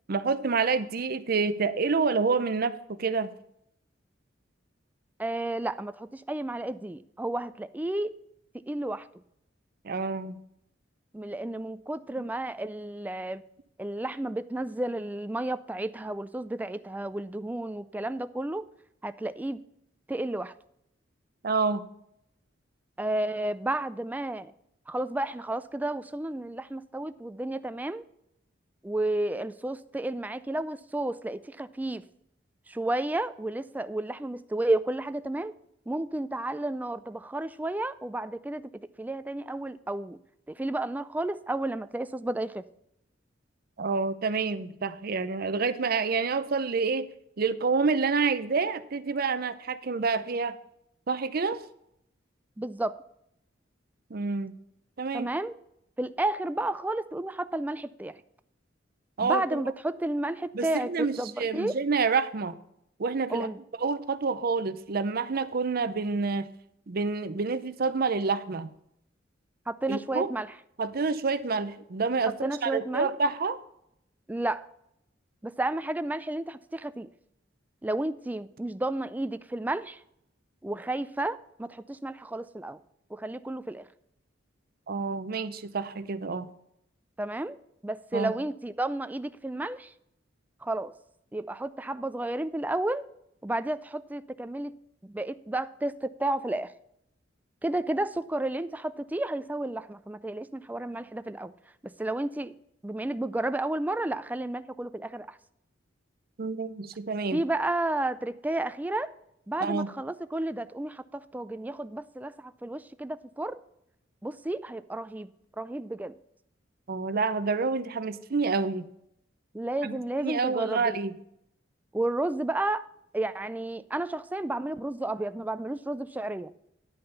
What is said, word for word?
ما احط معلقه دقيق ت- تقله ولا هو من نفسه كده؟ آه لا، ما تحطيش اي معلقه دقيق، هو هتلاقيه تقيل لوحده. اه. من لان من كتر ما ال- اللحمه بتنزل الميه بتاعتها والصوص بتاعتها والدهون والكلام ده كله، هتلاقيه تقل لوحده. اه. آه بعد ما خلاص بقى، احنا خلاص كده وصلنا ان اللحمه استوت والدنيا تمام، والصوص تقل معاكي. لو الصوص لقيتيه خفيف شويه ولسه واللحمه مستويه وكل حاجه تمام، ممكن تعلي النار تبخري شويه، وبعد كده تبقي تقفليها تاني اول، او تقفلي بقى النار خالص اول لما تلاقي الصوص بدأ يخف. اه تمام صح، يعني لغايه ما يعني اوصل لايه، للقوام اللي انا عايزاه، ابتدي بقى انا اتحكم بقى فيها. صح كده؟ بالظبط. امم. تمام. تمام. في الاخر بقى خالص تقومي حاطه الملح بتاعك. اه بعد ما بتحطي الملح بس بتاعك احنا مش مش وتظبطيه. احنا يا رحمة، واحنا في الأول قولي. في اول خطوة خالص لما احنا كنا بن بن بندي صدمة للحمة حطينا شويه الفوق، ملح. حطينا شوية ملح، ده ما حطينا يأثرش على شويه السوا ملح. بتاعها؟ لا، بس اهم حاجه الملح اللي انت حطيتيه خفيف. لو انت مش ضامنه ايدك في الملح وخايفه، ما تحطيش ملح خالص في الاول، وخليه كله في الاخر. اه ماشي صح كده اه. تمام. بس لو اه. انت ضامنه ايدك في الملح، خلاص يبقى حطي حبه صغيرين في الاول، وبعديها تحطي تكملي بقيت بقى التيست بتاعه في الاخر. كده كده السكر اللي انت حطيتيه هيساوي اللحمه، فما تقلقيش من حوار الملح ده في الاول. بس لو انت بما انك بتجربي اول مره، لا، خلي الملح كله في الاخر احسن. ماشي في تمام. بقى تركية أخيرة. بعد ما اه. تخلصي كل ده تقومي حاطاه في طاجن ياخد بس لسعة في الوش كده في الفرن. بصي هيبقى رهيب رهيب بجد. اه لا هجربه، انت حمستيني قوي. لازم حمستيني لازم قوي والله تجربيه. عليه. والرز بقى، يعني أنا شخصيا بعمله برز أبيض، ما بعملوش رز بشعرية.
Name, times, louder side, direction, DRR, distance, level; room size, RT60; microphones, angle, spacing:
voice 1, 0.1-3.3 9.8-10.3 21.4-21.8 43.8-47.1 47.4-50.6 51.1-51.6 54.1-54.5 55.0-55.3 59.2-59.6 60.5-61.1 61.4-62.6 63.0-63.5 63.8-66.5 66.9-68.7 69.9-70.3 70.8-73.6 84.9-86.5 88.1-88.3 106.4-107.4 109.6-109.9 116.9-118.8 119.8-121.1, right 4 dB, 50° right, 13 dB, 0.6 m, -28 dB
voice 2, 5.2-8.1 8.7-9.1 11.1-13.4 13.8-18.6 19.0-19.6 20.1-20.5 23.0-24.5 24.9-28.0 28.8-32.0 32.7-35.5 35.9-40.2 40.5-42.6 52.6-53.0 55.1-55.5 56.0-58.2 59.2-60.9 61.2-61.8 63.3-63.6 69.7-70.5 72.4-73.1 74.3-74.7 75.4-77.1 77.8-80.0 80.6-82.8 83.1-83.9 87.2-87.6 87.8-89.9 90.6-90.9 91.3-93.0 93.4-94.8 95.0-96.7 97.6-101.5 101.8-102.5 102.8-105.4 107.3-109.1 109.5-113.6 114.2-116.2 119.5-121.0 121.9-122.9 123.1-126.5, right 2 dB, 10° right, 13 dB, 0.3 m, -32 dB
10.5 x 5.5 x 5.6 m, 0.76 s
head